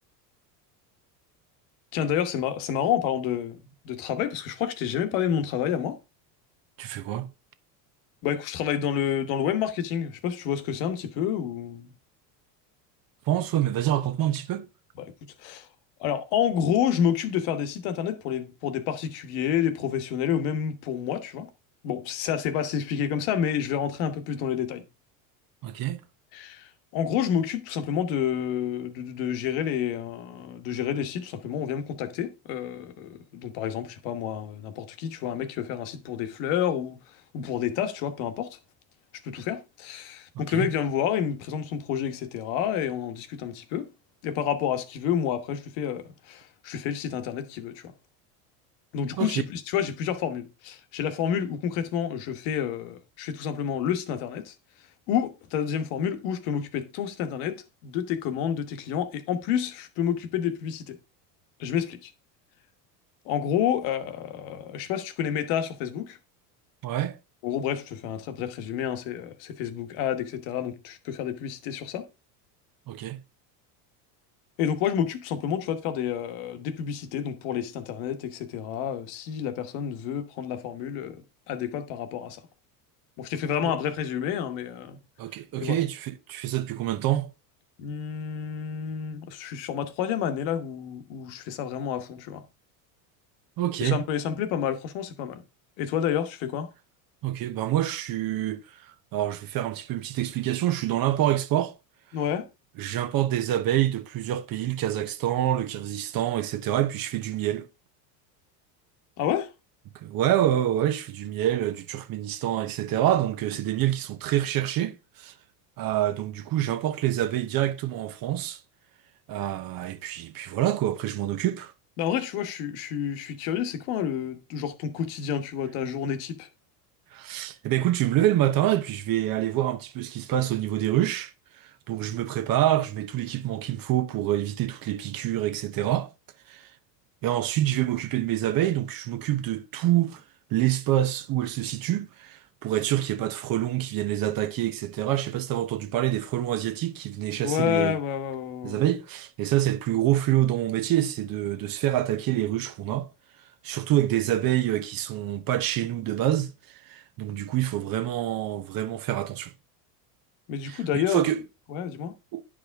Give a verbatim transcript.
Tiens, d'ailleurs, c'est mar- c'est marrant en parlant de, de travail, parce que je crois que je t'ai jamais parlé de mon travail à moi. Tu fais quoi? Bah écoute, je travaille dans le, dans le web marketing. Je sais pas si tu vois ce que c'est un petit peu ou... Pense, ouais, mais vas-y, raconte-moi un petit peu. Bah écoute. Alors, en gros, je m'occupe de faire des sites internet pour les, pour des particuliers, des professionnels, ou même pour moi, tu vois. Bon, ça, c'est pas assez expliqué comme ça, mais je vais rentrer un peu plus dans les détails. Ok. En gros, je m'occupe tout simplement de, de, de gérer les, euh, de gérer les sites. Tout simplement, on vient me contacter. Euh, donc, par exemple, je sais pas moi, n'importe qui, tu vois, un mec qui veut faire un site pour des fleurs ou, ou pour des tasses, tu vois, peu importe. Je peux tout faire. Donc, Ok. le mec vient me voir, il me présente son projet, et cetera. Et on en discute un petit peu. Et par rapport à ce qu'il veut, moi, après, je lui fais, euh, je lui fais le site internet qu'il veut, tu vois. Donc, du coup, j'ai, Ok. tu vois, j'ai plusieurs formules. J'ai la formule où concrètement, je fais, euh, je fais tout simplement le site internet. Ou ta deuxième formule où je peux m'occuper de ton site internet, de tes commandes, de tes clients, et en plus, je peux m'occuper des publicités. Je m'explique. En gros, euh, je sais pas si tu connais Meta sur Facebook. Ouais. En gros, bref, je te fais un très bref résumé, hein, c'est euh, c'est Facebook Ads, et cetera. Donc, tu peux faire des publicités sur ça. Ok. Et donc, moi, je m'occupe tout simplement, tu vois, de faire des, euh, des publicités donc pour les sites internet, et cetera. euh, si la personne veut prendre la formule euh, adéquate par rapport à ça. Bon, je t'ai fait vraiment un O- bref résumé, hein, mais, euh, Ok. mais Ok. voilà. Et tu fais, tu fais ça depuis combien de temps? Hmm, je suis sur ma troisième année là où, où je fais ça vraiment à fond, tu vois. Ok. Et ça me plaît, ça me plaît pas mal, franchement, c'est pas mal. Et toi d'ailleurs, tu fais quoi? Ok. Ben moi, je suis. Alors, je vais faire un petit peu une petite explication. Je suis dans l'import-export. Ouais. J'importe des abeilles de plusieurs pays, le Kazakhstan, le Kyrgyzstan, et cetera. Et puis, je fais du miel. Ah ouais? Donc, euh, ouais, ouais, ouais, ouais, je fais du miel, euh, du Turkménistan, et cetera. Donc, euh, c'est des miels qui sont très recherchés. Euh, donc, du coup, j'importe les abeilles directement en France. Euh, et puis, et puis voilà, quoi. Après, je m'en occupe. Bah, en vrai, tu vois, je suis, je suis, je suis curieux, c'est quoi hein, le, genre ton quotidien, tu vois, ta journée type? Eh ben écoute, je vais me lever le matin et puis je vais aller voir un petit peu ce qui se passe au niveau des ruches. Donc je me prépare, je mets tout l'équipement qu'il me faut pour éviter toutes les piqûres, et cetera. Et ensuite, je vais m'occuper de mes abeilles. Donc je m'occupe de tout l'espace où elles se situent pour être sûr qu'il n'y ait pas de frelons qui viennent les attaquer, et cetera. Je sais pas si tu avais entendu parler des frelons asiatiques qui venaient Ouais, chasser ouais, les, ouais, ouais, les ouais. abeilles. Et ça, c'est le plus gros fléau dans mon métier, c'est de, de se faire attaquer les ruches qu'on a. Surtout avec des abeilles euh, qui sont pas de chez nous de base. Donc du coup, il faut vraiment, vraiment faire attention. Mais du coup, Une fois d'ailleurs, que, ouais, dis-moi.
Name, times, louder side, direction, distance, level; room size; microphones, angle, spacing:
voice 1, 1.9-6.0 8.2-11.9 15.0-15.1 15.4-15.7 16.0-21.5 21.8-24.8 26.3-38.6 39.2-43.9 44.2-47.9 48.9-54.5 55.1-61.0 61.6-62.1 63.2-66.2 67.4-72.1 74.6-82.4 83.2-85.0 85.6-85.8 87.8-92.4 93.8-95.4 95.8-96.7 102.1-102.5 109.2-109.5 122.0-126.5 147.4-148.8 160.5-161.3 161.7-162.1, left 9 dB, 65° left, 1.4 m, -29 dB
voice 2, 6.8-7.3 13.3-14.7 25.6-26.0 40.3-40.7 49.2-49.4 66.8-67.2 72.9-73.2 83.6-83.7 85.2-87.3 93.6-94.0 97.2-101.7 102.8-107.7 110.0-115.3 115.8-118.6 119.3-121.7 127.1-131.3 131.6-136.1 136.5-136.7 137.2-140.2 140.5-148.0 148.6-153.1 153.6-159.5 160.7-161.4 162.3-162.4, right 13 dB, 45° right, 0.9 m, -26 dB
10.0 x 5.0 x 3.5 m
supercardioid pair, 110°, 49 cm